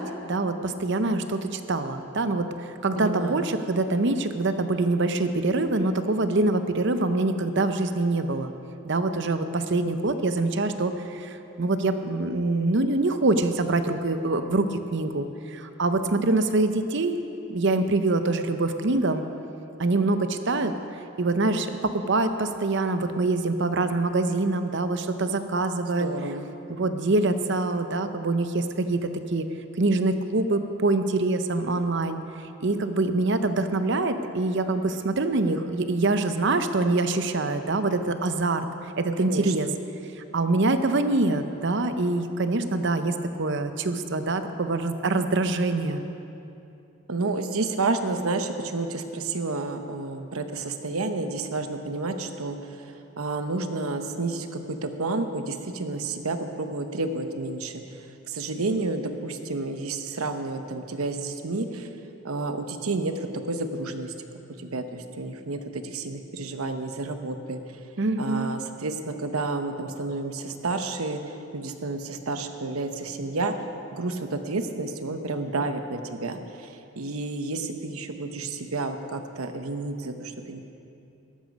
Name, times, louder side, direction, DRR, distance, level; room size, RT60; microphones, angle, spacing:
voice 1, 0.0-8.5 8.8-17.2 17.5-19.2 19.8-20.7 21.2-26.1 26.7-29.5 29.8-32.2 32.6-39.7 40.3-46.0 68.0-68.5, right 2 dB, 55° right, 9 dB, 0.7 m, -25 dB
voice 2, 3.0-3.5 25.8-26.4 39.2-39.7 47.1-57.8 58.3-61.9 62.2-64.1 64.6-67.6 68.2-71.2 71.5-73.5 73.9-80.6, right 3 dB, 90° right, 7 dB, 0.9 m, -30 dB
13.5 x 13.0 x 5.3 m, 2.8 s
head